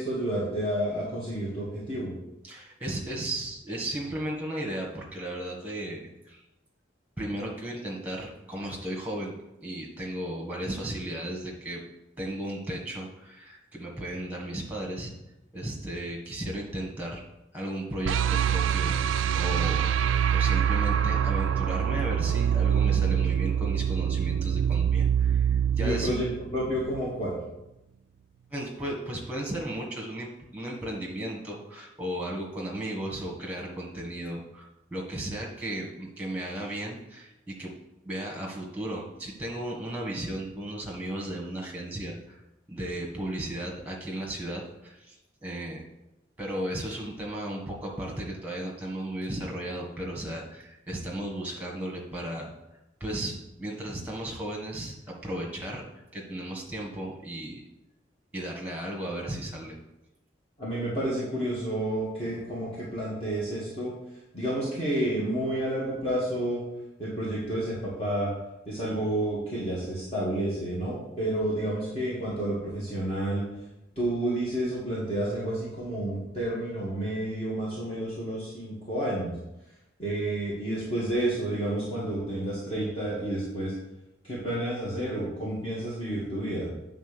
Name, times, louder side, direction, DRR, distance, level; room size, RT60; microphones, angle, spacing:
voice 1, 0.0-2.1 25.8-26.2 26.5-27.4 60.6-63.9 64.3-66.6 67.0-68.3 68.7-73.4 74.0-79.3 80.0-83.7 84.2-86.7, right 1 dB, 30° left, -8 dB, 1.8 m, -30 dB
voice 2, 2.4-6.4 7.2-11.8 12.2-15.1 15.5-17.2 17.5-19.0 19.3-20.0 20.3-26.1 28.5-37.7 38.0-42.4 42.7-45.8 46.4-52.5 53.0-55.8 56.1-57.6 58.3-59.8, right 1 dB, 10° right, -2 dB, 1.6 m, -35 dB
sound 1, 18.1-27.2, right 8 dB, 90° right, 0.3 m, -25 dB
8.1 x 3.9 x 6.8 m, 0.92 s
head